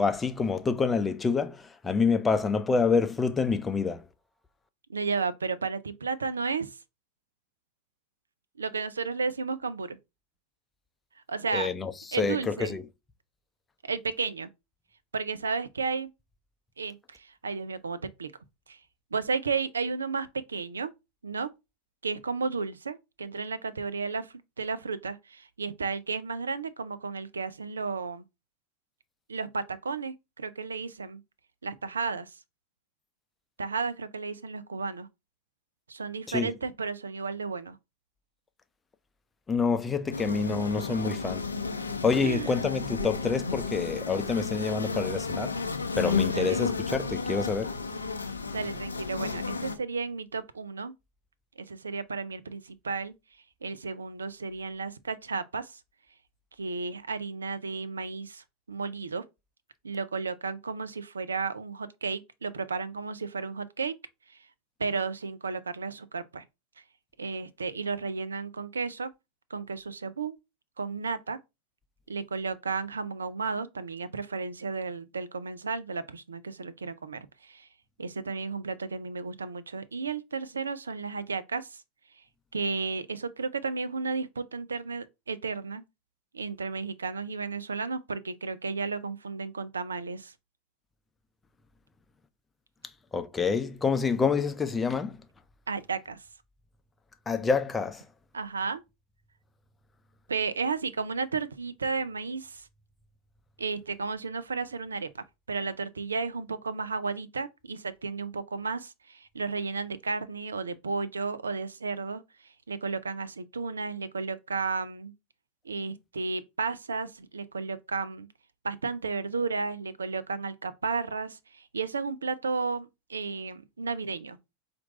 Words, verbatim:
así como tú con la lechuga, a mí me pasa, no puede haber fruta en mi comida. No lleva, pero para ti plátano es lo que nosotros le decimos cambur. O sea, Eh, no el sé, creo que dulce, sí. el pequeño. Porque sabes que hay... eh, ay, Dios mío, ¿cómo te explico? Vos sabés que hay, hay uno más pequeño, ¿no? Que es como dulce, que entra en la categoría de la, fru- de la fruta. Y está el que es más grande, como con el que hacen lo- los patacones, creo que le dicen. Las tajadas. Tajadas creo que le dicen los cubanos. Son Sí. diferentes, pero son igual de buenos. No, fíjate que a mí no, no soy muy fan. Oye, y cuéntame tu top tres porque ahorita me están llevando para ir a cenar, pero me interesa escucharte, quiero saber. Dale, tranquilo. Bueno, ese sería en mi top uno. Ese sería para mí el principal. El segundo serían las cachapas, que es harina de maíz molido. Lo colocan como si fuera un hot cake, lo preparan como si fuera un hot cake, pero sin colocarle azúcar, pues. Este, y lo rellenan con queso, con queso cebú, con nata, le colocan jamón ahumado, también a preferencia del, del comensal, de la persona que se lo quiera comer. Ese también es un plato que a mí me gusta mucho. Y el tercero son las hallacas, que eso creo que también es una disputa interna- eterna entre mexicanos y venezolanos, porque creo que allá lo confunden con tamales. Ok, ¿cómo, si, cómo dices que se llaman? Hallacas. Hallacas. Ajá. Pe- es así, como una tortillita de maíz, este, como si uno fuera a hacer una arepa, pero la tortilla es un poco más aguadita y se extiende un poco más. Lo rellenan de carne o de pollo o de cerdo, le colocan aceitunas, le colocan este, pasas, le colocan bastante verduras, le colocan alcaparras y eso es un plato eh, navideño.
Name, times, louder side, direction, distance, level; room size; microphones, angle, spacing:
voice 1, 0.0-4.0 11.5-12.8 36.3-36.5 39.5-41.4 42.0-45.6 46.0-47.8 93.1-95.2 97.3-98.0, left 5 dB, 20° left, 0.6 m, -27 dB
voice 2, 4.9-6.7 8.6-10.0 11.3-11.7 12.1-12.8 13.8-14.5 15.1-16.1 16.8-18.3 18.7-18.8 19.1-20.9 21.2-21.5 22.0-28.2 29.3-31.2 31.6-32.3 33.6-35.1 35.9-37.8 42.2-42.5 46.3-46.7 48.5-50.9 51.6-53.1 53.6-55.8 56.6-59.2 59.8-63.9 64.8-66.4 67.2-69.1 69.5-70.4 70.8-71.4 72.1-77.7 78.0-81.8 82.5-85.8 86.3-90.3 95.7-96.2 98.3-98.8 100.3-102.7 103.6-112.2 112.7-115.1 115.6-118.3 118.6-124.4, right 4 dB, 80° right, 0.4 m, -33 dB
sound 1, 40.1-49.8, left 4 dB, 85° left, 0.5 m, -32 dB
4.4 x 2.6 x 3.9 m
figure-of-eight pair, 80°, 0 cm